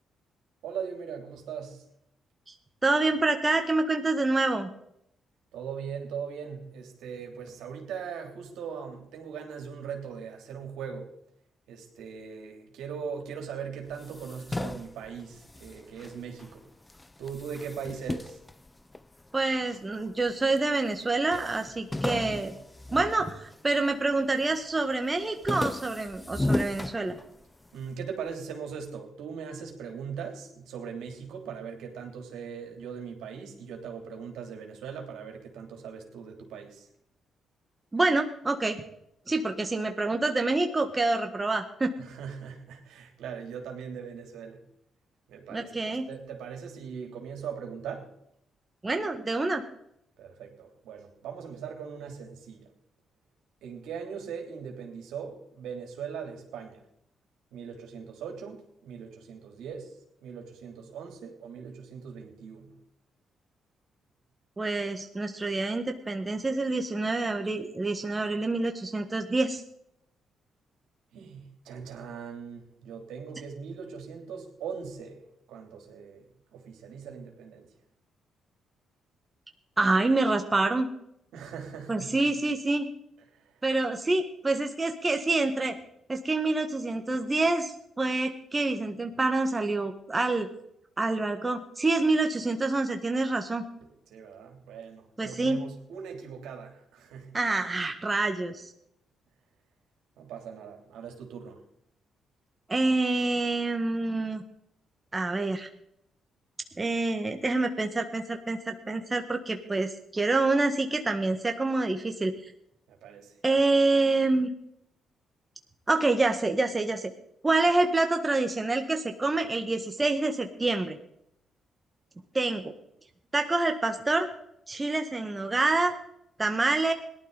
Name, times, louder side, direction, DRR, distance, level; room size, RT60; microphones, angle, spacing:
voice 1, 0.6-1.8 5.5-11.1 11.7-16.6 17.2-18.4 27.7-36.9 42.0-44.6 45.3-48.1 50.2-52.7 53.6-56.8 57.5-59.9 60.2-62.8 71.1-75.2 75.5-77.7 81.3-82.3 83.3-83.5 93.8-97.3 100.2-101.6 112.9-113.4, right 6 dB, 85° right, 2 dB, 3.1 m, -40 dB
voice 2, 2.8-4.7 19.3-22.5 22.9-27.2 37.9-38.8 39.3-41.9 45.5-46.0 48.8-49.6 64.6-69.6 79.8-80.9 81.9-82.9 83.6-85.8 86.1-90.5 91.0-93.6 95.2-95.6 97.3-98.7 102.7-104.4 105.1-105.7 106.8-112.3 113.4-114.5 115.9-117.1 117.4-121.0 122.3-122.7 123.3-124.3 124.7-125.9 126.4-126.9, right 2 dB, 25° right, 5 dB, 1.6 m, -27 dB
sound 1, 13.9-16.6 16.9-19.4 20.0-20.7 20.9-21.0 21.3-23.9 24.3-24.7 25.1-27.7, left 2 dB, 20° left, 0.7 m, -35 dB
18.0 x 12.0 x 4.1 m, 0.75 s
supercardioid pair, 60°, 0 cm